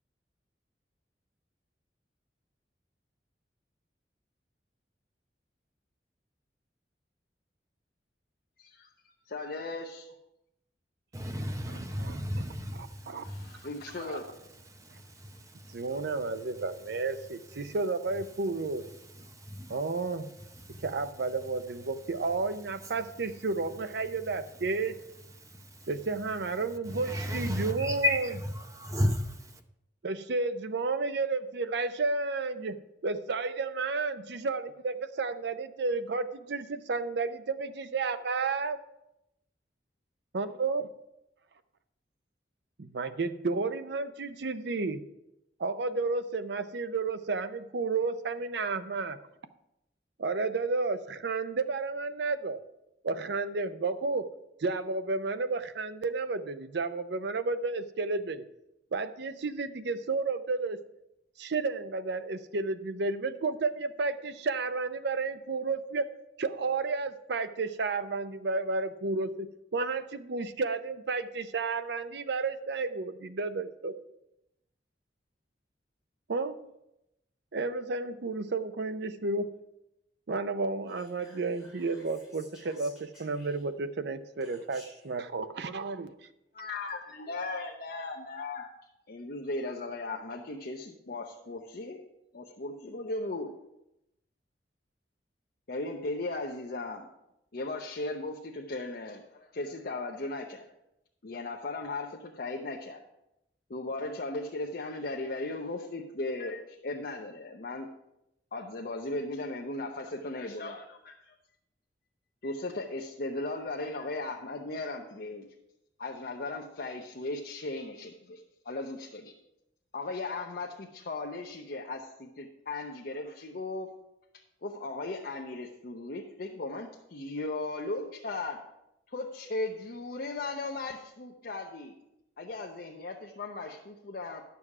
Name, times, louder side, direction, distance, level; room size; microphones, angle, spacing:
voice 1, 8.6-8.9 9.3-10.1 13.1-14.3 86.5-88.7 89.1-92.0 92.3-93.5 95.7-97.1 97.5-100.7 101.2-103.0 103.7-107.9 108.5-111.3 112.4-115.4 116.0-119.3 119.9-123.9 124.6-128.6 129.1-131.9 132.4-134.4, left 2 dB, 55° left, 0.8 m, -37 dB
voice 2, 11.1-13.6 14.9-15.3 15.6-15.7 19.2-19.8 20.6-20.8 26.9-29.3, left 1 dB, 20° right, 0.8 m, -33 dB
voice 3, 11.7-12.2 13.1-13.2 14.0-14.2 15.7-18.9 19.7-20.3 20.8-24.9 25.9-28.3 30.0-38.8 40.3-40.8 42.8-45.0 45.6-49.2 50.2-52.6 53.0-54.3 54.6-58.5 58.9-60.8 61.4-66.1 66.4-73.9 76.3-76.6 77.5-79.5 80.3-86.1, right 3 dB, 65° right, 0.6 m, -32 dB
Whispering, 80.9-83.9 84.4-85.1, left 1 dB, 5° right, 4.4 m, -56 dB
11.0 x 7.0 x 4.8 m
head